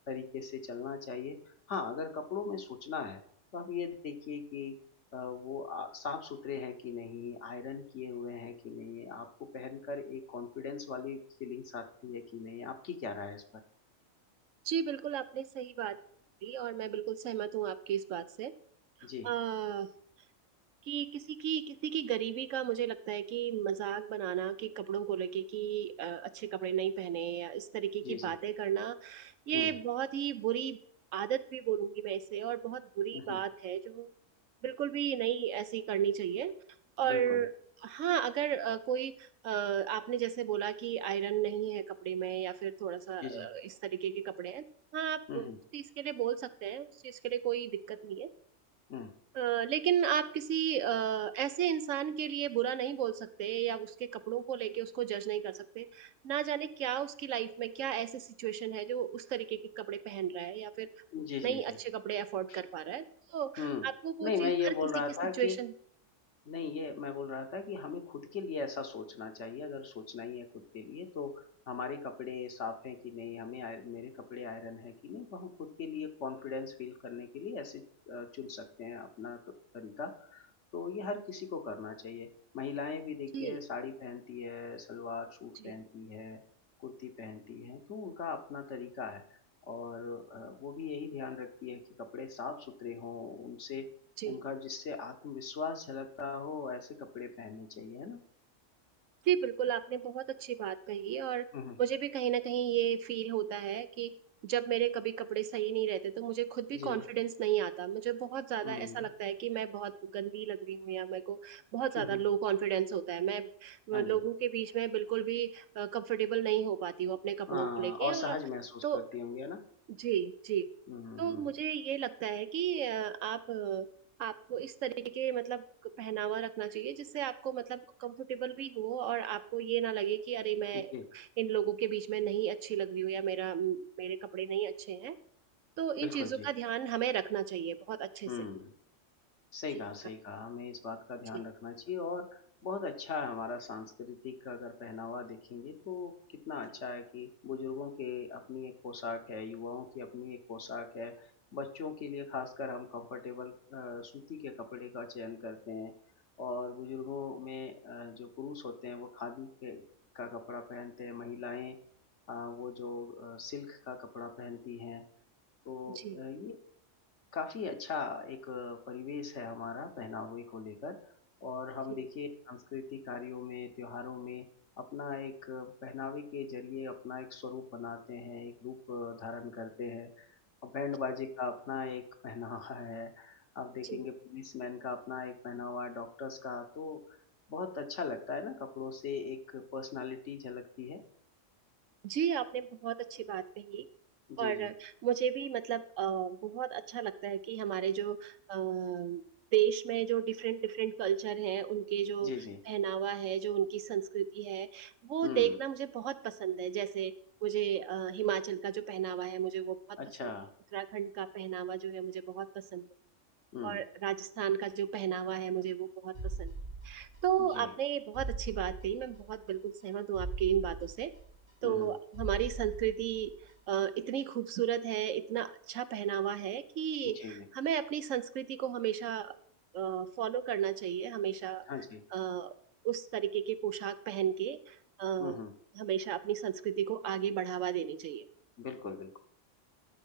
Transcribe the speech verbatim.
तरीके से चलना चाहिए। हाँ, अगर कपड़ों में सोचना है, तो आप ये देखिए कि अ, वो अ, साफ-सुथरे हैं कि नहीं, आयरन किए हुए हैं कि नहीं, आपको पहनकर एक कॉन्फिडेंस वाली फीलिंग्स आती है कि नहीं, आपकी क्या राय है इस पर? जी, बिल्कुल आपने सही बात बोली और मैं बिल्कुल सहमत हूँ आपकी इस बात से। जी, अ, कि किसी की किसी की गरीबी का मुझे लगता है कि मज़ाक बनाना कि कपड़ों को लेके कि अ, अच्छे कपड़े नहीं पहने या इस तरीके की जी, जी। बातें करना, ये हुँ, बहुत ही बुरी आदत भी बोलूँगी मैं इसे और बहुत बुरी हुँ, हुँ, बात है जो बिल्कुल भी नहीं ऐसी करनी चाहिए। और बिल्कुल। हाँ, अगर अ, कोई अ, आपने जैसे बोला कि आयरन नहीं है कपड़े में या फिर थोड़ा-सा जी, जी। अ, इस तरीके के कपड़े हैं, हाँ, आप हुँ, हुँ, उस चीज़ के लिए बोल सकते हैं, उस चीज़ के लिए कोई दिक्कत नहीं है। हुँ, अ, लेकिन आप किसी अ, ऐसे इंसान के लिए बुरा नहीं बोल सकते या उसके कपड़ों को लेके उसको जज नहीं कर सकते। ना जाने क्या उसकी लाइफ में क्या ऐसी सिचुएशन है जो उस तरीके के कपड़े पहन रहा है या फिर जी, जी, नहीं जी। अच्छे कपड़े अफोर्ड कर पा रहा है। तो हुँ, आपको वो नहीं मैं चीज़ ये हर बोल किसी रहा की था कि सिचुएशन नहीं, ये मैं बोल रहा था कि हमें खुद के लिए ऐसा सोचना चाहिए, अगर सोचना ही है खुद के लिए तो हमारे कपड़े साफ़ हैं कि नहीं, हमें आय मेरे कपड़े आयरन है कि नहीं, तो हम खुद के लिए कॉन्फिडेंस फ़ील करने के लिए ऐसे अ, चुन सकते हैं अपना त तरीका। तो ये हर किसी को करना चाहिए। महिलाएँ भी देखिए जी, साड़ी पहनती है, सलवार सूट जी, पहनती है, कुर्ती पहनती हैं, तो उनका अपना तरीका है और अ, वो भी यही ध्यान रखती है कि कपड़े साफ-सुथरे हों, उनसे जी। उनका जिससे आत्मविश्वास झलकता हो ऐसे कपड़े पहनने चाहिए, है ना? जी, बिल्कुल, आपने बहुत अच्छी बात कही और हुँ, हुँ। मुझे भी कहीं न कहीं ये फ़ील होता है कि जब मेरे कभी कपड़े सही नहीं रहते, तो मुझे खुद भी जी। कॉन्फिडेंस नहीं आता। मुझे बहुत ज़्यादा ऐसा हुँ। लगता है कि मैं बहुत गंदी लग रही हूँ या मेरे को बहुत हुँ, ज़्यादा हुँ। लो कॉन्फिडेंस होता है। मैं हाँ अ, जी। लोगों के बीच में बिल्कुल भी अ, कंफर्टेबल नहीं हो पाती हूँ अपने कपड़ों को हाँ, लेके और असहज महसूस तो करती होंगी, है ना? जी, जी। हुँ, हुँ, तो हुँ। मुझे ये लगता है कि अ, आप आपको इस तरीके के मतलब पहनावा रखना चाहिए जिससे आपको मतलब कंफर्टेबल भी हो और आपको ये ना लगे कि अरे मैं जी, इन लोगों के बीच में नहीं अच्छी लग रही हूँ या मेरा उम, मेरे कपड़े नहीं अच्छे हैं। तो इन बिल्कुल चीज़ों जी। का ध्यान हमें रखना चाहिए बहुत अच्छे से। हुँ। सही जी, कहा, हाँ। सही कहा। हमें इस बात का ध्यान जी, रखना चाहिए और बहुत अच्छा है हमारा सांस्कृतिक अगर पहनावा देखेंगे तो कितना अच्छा है कि बुजुर्गों के अपनी एक पोशाक है, युवाओं की अपनी एक पोशाक है, बच्चों के लिए ख़ासकर हम कंफर्टेबल अ, सूती के कपड़े का चयन करते हैं और बुजुर्गों में अ, जो पुरुष होते हैं वो खादी के का कपड़ा पहनते हैं, महिलाएँ अ, वो जो अ, सिल्क का कपड़ा पहनती हैं। तो जी, अ, ये काफ़ी अच्छा एक परिवेश है हमारा पहनावे को लेकर और हम जी, देखिए सांस्कृतिक कार्यों में, त्योहारों में अपना एक पहनावे के ज़रिए अपना एक स्वरूप बनाते हैं, एक रूप धारण करते हैं। और बैंड बाजे का अपना एक पहनावा है। आप जी, देखेंगे पुलिसमैन का अपना एक पहनावा, डॉक्टर्स का, तो बहुत अच्छा लगता है ना कपड़ों से एक पर्सनैलिटी झलकती है। जी, आपने बहुत अच्छी बात कही जी, और जी। मुझे भी मतलब अ, बहुत अच्छा लगता है कि हमारे जो अ, देश में जो डिफरेंट डिफरेंट कल्चर हैं, उनके जो जी, जी। पहनावा है, जो उनकी संस्कृति है, वो हुँ। देखना मुझे बहुत पसंद है। जैसे मुझे अ, हिमाचल का जो पहनावा है, मुझे वो बहुत अच्छा। पसंद है। उत्तराखंड का पहनावा जो है, मुझे बहुत पसंद है हुँ। और राजस्थान का जो पहनावा है, मुझे वो बहुत पसंद है। तो जी। आपने ये बहुत अच्छी बात कही, मैं बहुत बिल्कुल सहमत हूँ आपकी इन बातों से। तो हुँ, हुँ। हमारी संस्कृति अ, इतनी खूबसूरत है, इतना अच्छा पहनावा है कि जी, जी। हमें अपनी संस्कृति को हमेशा अ, फ़ॉलो करना चाहिए, हमेशा हाँ जी। अ, उस तरीके के पोशाक पहन के अ, हुँ, हुँ। हमेशा अपनी संस्कृति को आगे बढ़ावा देनी चाहिए। बिल्कुल, बिल्कुल।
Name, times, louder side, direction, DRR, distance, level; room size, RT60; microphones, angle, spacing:
voice 1, 0.0-3.2 3.5-4.7 5.1-9.3 9.5-13.4 19.0-19.3 28.0-28.3 29.5-29.7 33.1-33.4 37.0-37.4 43.2-43.5 45.3-45.6 48.9-49.1 61.1-61.6 62.5-62.6 63.6-63.9 64.2-65.6 66.4-79.4 79.7-80.5 80.7-82.3 82.5-86.4 86.8-93.9 94.2-98.2 101.5-101.8 106.7-107.0 108.6-109.1 112.0-112.2 113.9-114.2 117.5-119.6 120.9-121.5 130.7-131.0 136.0-136.5 138.3-138.7 139.5-146.1 146.5-151.3 151.5-155.9 156.4-159.8 160.1-161.8 162.3-165.0 165.6-166.5 167.3-171.0 171.4-174.5 174.8-180.3 180.6-187.2 187.5-191.0 194.3-194.7 202.2-202.6 205.2-205.6 210.0-210.5 213.5-213.8 217.4-217.7 221.6-221.9 227.0-227.4 231.7-232.0 235.2-235.5 238.6-239.2, left 5 dB, 65° left, 6 dB, 1.5 m, -40 dB
voice 2, 14.6-16.0 16.4-18.5 19.2-19.9 20.9-30.8 31.1-34.1 34.6-36.5 37.0-37.5 37.8-44.7 44.9-48.3 49.3-60.9 61.4-63.0 63.3-64.9 65.4-65.7 83.3-83.6 85.6-85.8 94.2-94.4 99.2-101.5 101.8-104.1 104.4-118.4 118.8-119.0 120.0-120.7 121.2-123.9 124.2-135.2 135.8-138.3 165.9-166.2 171.9-172.0 183.8-184.1 192.0-193.9 194.4-199.2 199.5-202.3 202.7-207.1 207.4-210.0 210.2-210.3 210.7-212.9 213.6-216.1 216.4-216.5 216.8-221.1 221.6-223.3 223.7-229.4 229.7-231.6 232.1-232.5 232.8-235.4 235.8-238.2, right 10 dB, 85° right, 13 dB, 1.0 m, -34 dB
sound 1, 216.1-217.5 217.8-217.9 218.1-219.5 219.8-219.9 220.1-221.9 222.1-223.5 223.8-223.9, right 3 dB, 70° right, 2.2 m, -41 dB
13.0 x 4.6 x 5.5 m, 0.63 s
omnidirectional pair, 1.3 m